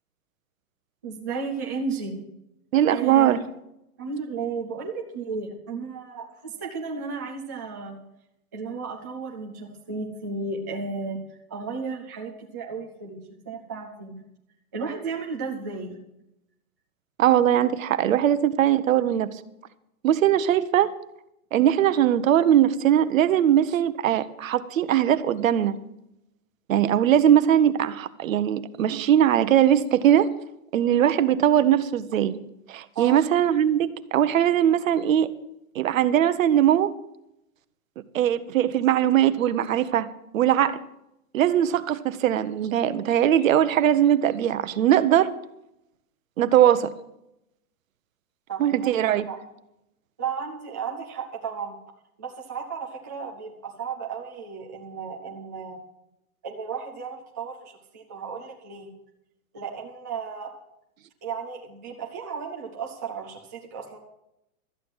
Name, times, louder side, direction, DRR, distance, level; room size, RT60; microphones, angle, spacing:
voice 1, 1.0-2.2 2.9-3.4 4.0-8.0 8.5-11.2 11.5-13.2 13.5-14.1 14.7-16.0 33.0-33.2 48.5-49.0 49.3-49.4 50.2-51.7 52.2-55.8 56.4-58.9 59.5-60.5 61.2-64.0, right 5 dB, 15° right, -1 dB, 0.4 m, -34 dB
voice 2, 2.7-3.4 17.2-19.3 20.0-20.9 21.5-25.8 26.7-30.3 30.7-32.4 32.7-35.3 35.7-36.9 38.1-40.1 40.3-40.8 41.3-45.3 46.4-46.9 48.6-49.3, right 10 dB, 60° right, 14 dB, 0.9 m, -20 dB
13.0 x 9.2 x 6.1 m, 0.84 s
hypercardioid pair, 170°, 45 cm